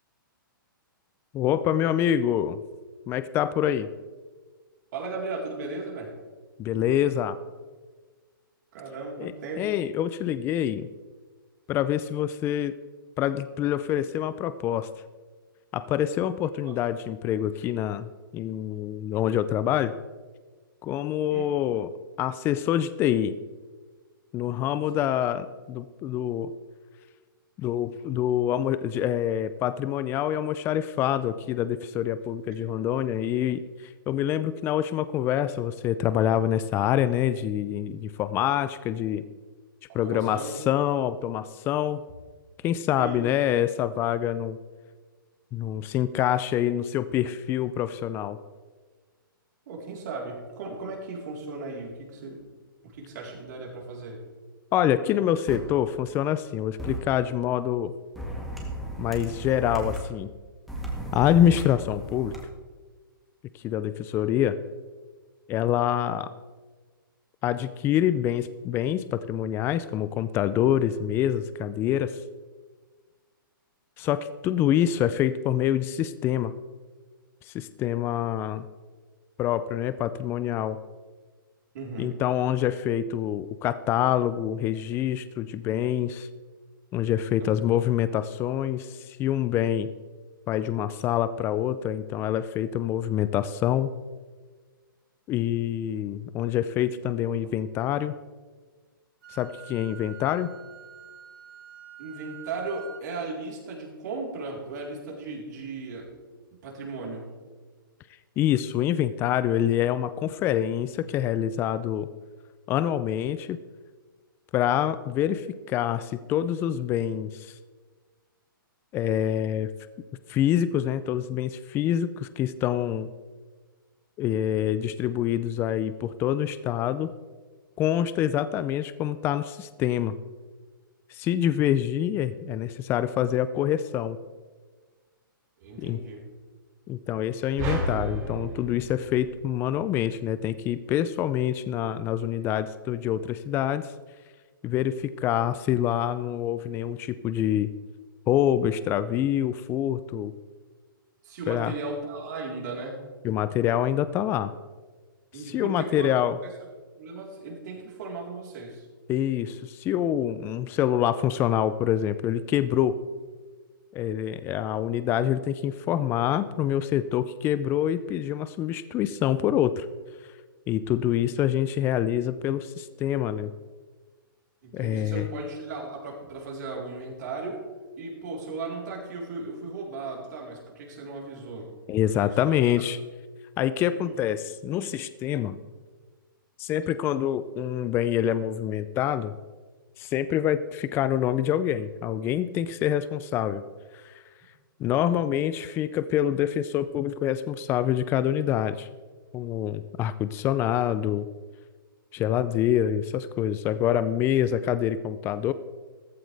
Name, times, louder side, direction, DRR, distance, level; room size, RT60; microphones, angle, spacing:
voice 1, 1.3-2.6 3.1-3.9 6.6-7.4 9.2-9.3 9.6-10.9 11.7-12.8 13.2-14.9 15.7-19.9 20.8-21.9 22.2-23.4 24.3-26.5 27.6-39.3 39.9-42.0 42.6-44.6 45.5-48.4 54.7-57.9 59.0-60.3 61.1-62.4 63.6-64.6 65.5-66.3 67.4-72.1 74.0-76.5 77.5-78.7 79.4-80.8 82.0-86.3 86.9-89.9 90.5-93.9 95.3-98.1 99.3-100.5 108.4-112.1 112.7-113.6 114.5-117.5 118.9-119.7 120.3-123.1 124.2-127.1 127.8-130.1 131.1-134.2 135.8-136.0 136.9-143.8 144.6-147.7 148.3-150.3 151.5-151.7 153.2-154.5 155.5-156.4 159.1-163.0 163.9-169.9 170.7-173.5 174.7-175.3 181.9-183.0 183.6-185.6 186.6-189.3 190.0-193.6 194.0-194.2 194.8-198.9 199.3-201.3 202.1-205.5, left 11 dB, 20° left, 14 dB, 0.5 m, -26 dB
voice 2, 4.9-6.1 8.7-9.7 16.6-16.7 21.3-21.5 25.0-25.1 40.0-40.6 43.0-43.2 49.7-52.4 52.8-54.2 81.7-82.2 87.4-87.5 102.0-106.1 106.5-107.3 135.6-136.2 151.2-153.0 155.3-156.1 156.4-156.5 157.0-158.9 170.9-171.3 174.6-177.6 178.0-181.7 182.1-182.4 183.6-184.2, right 3 dB, 55° right, -2 dB, 4.1 m, -36 dB
sound 1, 55.5-55.6 56.8-57.0 58.2-60.0 60.7-62.4, right 1 dB, ahead, 2.0 m, -34 dB
Wind instrument woodwind instrument, 99.2-103.1, right 9 dB, 70° right, 4.0 m, -46 dB
sound 2, 137.6-140.0, right 1 dB, 25° right, 2.9 m, -32 dB
14.5 x 14.0 x 3.5 m, 1.4 s
hypercardioid pair, 140°, 12 cm